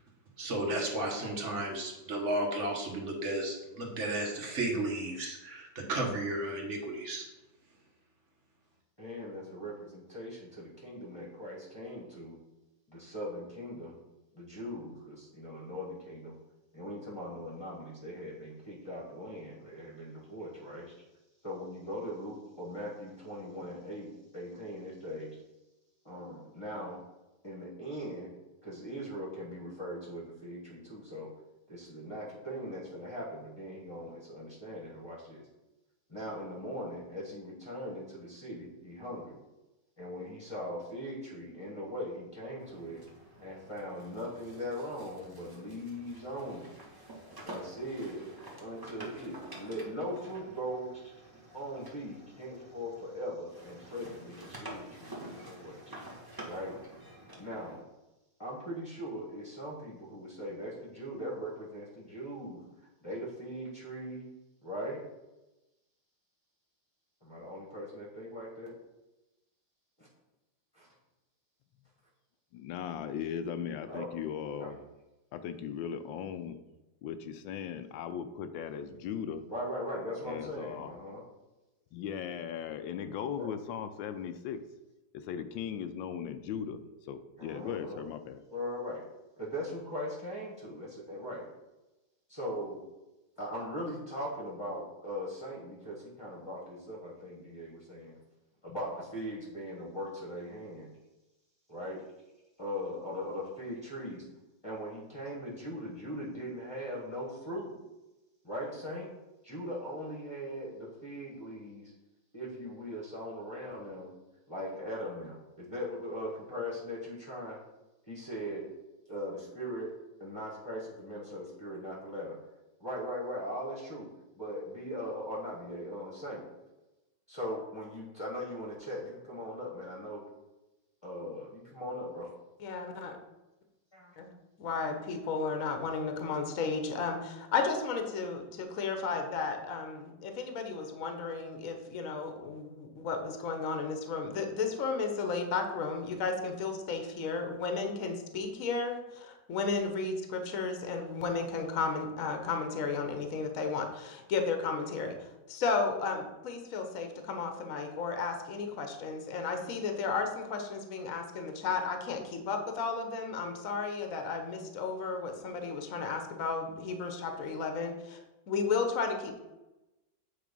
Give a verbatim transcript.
So that's why sometimes the law can also be looked at as looked at as the fig leaves to cover your uh, iniquities. And as a representation to the kingdom that Christ came to, the southern kingdom, the Jews, because, you know, the northern kingdom, and we ain't talking about no anomalies, they had been kicked out the land, they had been divorced, right? So when you go to Luke or Matthew twenty-one and eight, eighteen, it say, um, now in the end, because Israel can be referred to as the fig tree too, so this is a natural thing that's going to happen, but then he going, it's an understanding, and watch this. Now in the morning, as he returned into the city, he hungered. And when he saw a fig tree in the way, he came to it and found nothing thereon but leaves only. I said unto it, let no fruit grow on thee henceforth forever, and presently the fig tree went away. Right? Now, I'm pretty sure it's some people who would say that's the Jew, that represents the Jews. They the fig tree, right? Am I the only person that think like that? Nah, is I mean I think you uh I think you really own what you're saying. I would put that as Judah. Right, right, right. That's what and, I'm saying. Uh, uh-huh. Yeah, and it goes with Psalm seventy-six. It say the king is known as Judah. So yeah, uh-huh. Go ahead, sir. My bad. Right, right, right. But that's who Christ came to. That's it, right. So I'm really talking about uh, Saint because he kind of brought this up. I think D A was saying about the figs being the works of their hand, right? Uh, or the, or the fig trees. And when he came to Judah, Judah didn't have no fruit, right, Saint? Judah only had the fig leaves, if you will, sown around them like Adam now. Is that the uh, comparison that you're trying? He said, uh, the spirit and not Christ is the minister of the spirit, not the letter. Right, right, right. All that's true. But be, uh, or not be, uh, Saint. So when you, I know you in the chat, you can come on up, man. I know, uh, you come on up, bro. Yeah, I'm not sure why people are not wanting to come on stage. Um, I just wanted to to clarify that um, if anybody was wondering if, you know, what was going on in this room, th this room is a laid back room. You guys can feel safe here. Women can speak here. Women read scriptures, and women can comment uh, commentary on anything that they want, give their commentary. So um, please feel safe to come off the mic or ask any questions. And I see that there are some questions being asked in the chat. I can't keep up with all of them. I'm sorry that I missed over what somebody was trying to ask about Hebrews chapter eleven. We will try to keep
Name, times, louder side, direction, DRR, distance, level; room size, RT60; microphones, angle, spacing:
voice 1, 0.4-7.2, right 1 dB, 45° right, 1 dB, 1.5 m, -33 dB
voice 2, 9.0-12.4 12.9-14.0 14.3-16.3 16.7-20.9 21.4-25.4 26.0-27.0 27.4-28.3 28.6-31.3 31.7-35.4 36.1-39.3 40.0-43.0 43.4-46.7 47.4-48.2 48.6-51.0 51.5-55.9 56.4-56.7 57.4-57.8 58.4-62.6 63.0-64.2 64.6-65.0 67.2-68.7 70.0-70.1 70.7-70.9 73.9-74.1 74.6-74.7 79.5-81.2 83.3-83.5 87.4-88.0 88.5-89.0 89.4-91.5 92.3-92.8 93.4-98.2 98.6-100.9 101.7-102.0 102.6-104.3 104.6-107.7 108.4-109.1 109.4-111.9 112.3-114.1 114.5-117.6 118.1-118.7 119.1-119.9 120.2-122.4 122.8-124.1 124.4-126.4 127.3-130.2 131.0-132.3 133.9-134.2, equal, 15° left, -4 dB, 1.2 m, -40 dB
sound 1, 42.6-53.2 53.5-57.8, right 1 dB, 15° right, 1.0 m, -49 dB
voice 3, 72.5-74.8 75.3-76.6 77.0-79.4 80.2-81.0 81.9-84.6 85.1-86.8 87.1-88.4, left 8 dB, 85° left, 10 dB, 1.4 m, -38 dB
voice 4, 132.6-133.1 134.2-134.3 134.6-168.2 168.5-169.4, left 4 dB, 55° left, 5 dB, 1.2 m, -33 dB
8.0 x 3.8 x 5.3 m, 1.0 s
omnidirectional pair, 2.0 m